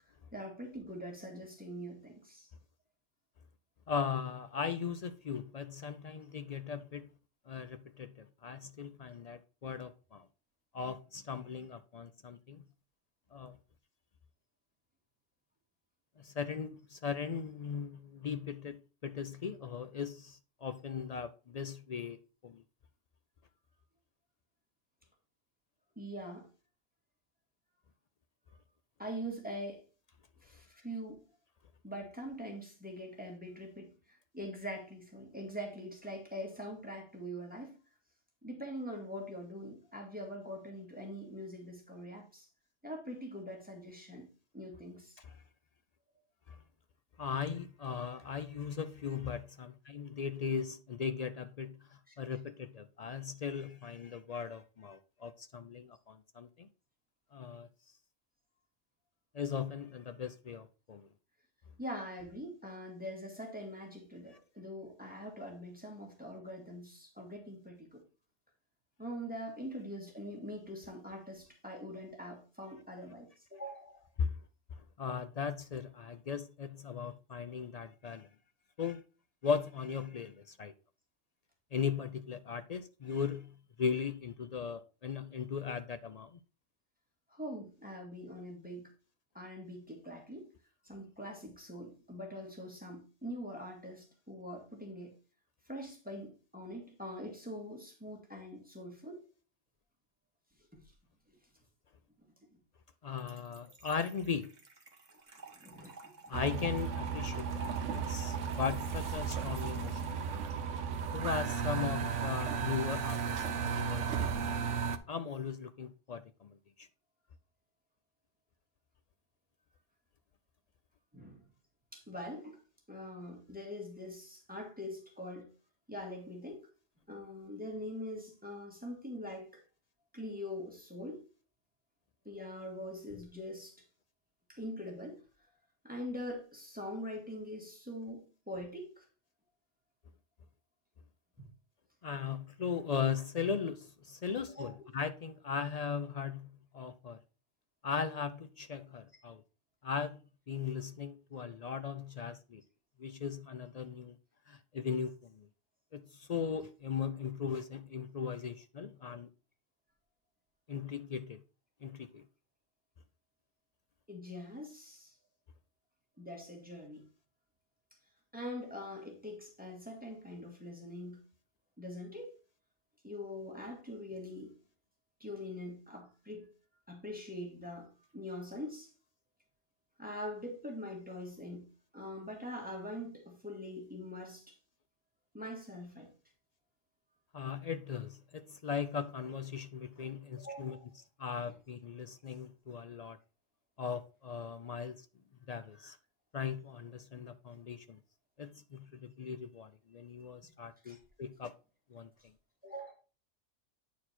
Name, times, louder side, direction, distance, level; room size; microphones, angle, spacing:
voice 1, 0.1-2.5 26.0-26.5 29.0-29.8 30.4-31.2 31.8-37.8 38.4-42.5 42.8-44.3 44.5-45.2 61.8-68.0 69.0-74.1 87.3-88.9 89.3-90.5 90.8-95.1 95.7-99.2 100.7-100.8 102.5-102.6 105.5-106.3 121.1-121.4 121.9-122.6 122.9-125.5 125.9-126.7 127.1-129.6 130.1-131.2 132.3-133.9 134.5-135.2 135.8-139.1 141.4-141.5 144.5-144.8 164.1-165.2 166.2-167.0 168.3-171.2 171.8-172.3 173.0-174.5 175.2-176.5 176.9-178.9 180.0-181.6 181.9-184.6 185.3-186.1 190.4-190.8 200.8-201.0 202.6-202.9, equal, 5° right, 1.9 m, -43 dB
voice 2, 3.9-7.1 7.5-10.3 10.7-12.6 13.3-13.6 16.2-22.6 46.5-46.6 47.2-56.7 57.3-57.7 59.3-61.1 74.2-74.4 75.0-78.3 78.8-79.0 79.4-80.7 81.7-86.4 103.0-104.5 106.3-110.4 111.1-114.5 115.1-116.9 142.0-146.5 146.7-147.2 147.8-149.4 149.8-150.2 150.5-152.6 153.0-154.2 154.5-155.5 155.9-159.3 160.7-161.4 161.8-162.3 187.3-190.8 191.2-193.2 193.8-195.1 195.5-196.0 196.3-198.0 198.4-201.5 201.9-202.1, left 6 dB, 65° left, 0.4 m, -38 dB
Trickle dribble / Fill (with liquid), 103.2-110.5, right 2 dB, 35° right, 1.3 m, -49 dB
sound 1, 106.3-115.0, right 6 dB, 80° right, 1.1 m, -35 dB
9.2 x 4.4 x 4.3 m
omnidirectional pair, 1.2 m